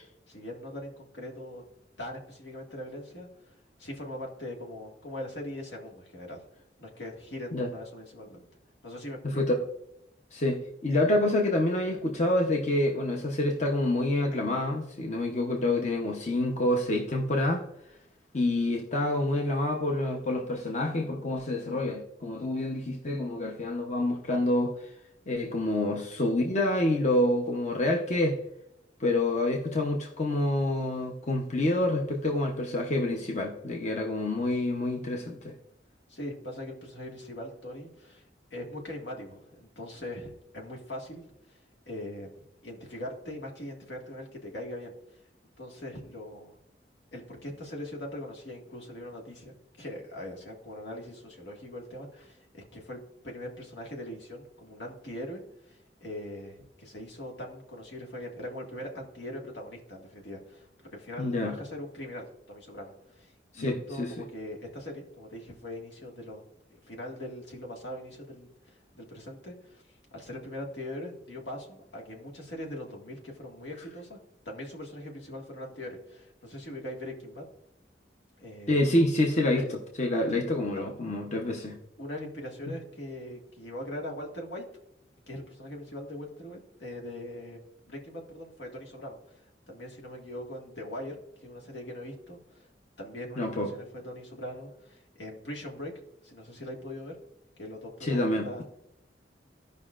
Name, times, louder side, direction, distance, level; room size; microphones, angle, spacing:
voice 1, 0.3-1.6 2.0-3.5 3.8-6.4 6.8-8.4 8.8-9.5 36.1-41.6 41.9-42.3 42.6-44.9 45.6-46.6 47.1-74.2 74.5-77.4 78.4-78.8 79.6-79.7 80.8-80.9 82.0-84.6 85.3-92.7 93.0-97.2 97.6-98.6, left 1 dB, 80° left, 1.8 m, -41 dB
voice 2, 9.2-9.6 10.3-17.7 18.3-24.7 25.3-28.4 29.0-35.6 61.2-61.5 63.5-64.1 78.7-81.8 93.4-93.7 98.0-98.6, left 1 dB, 40° left, 0.8 m, -27 dB
15.5 x 5.3 x 2.5 m
head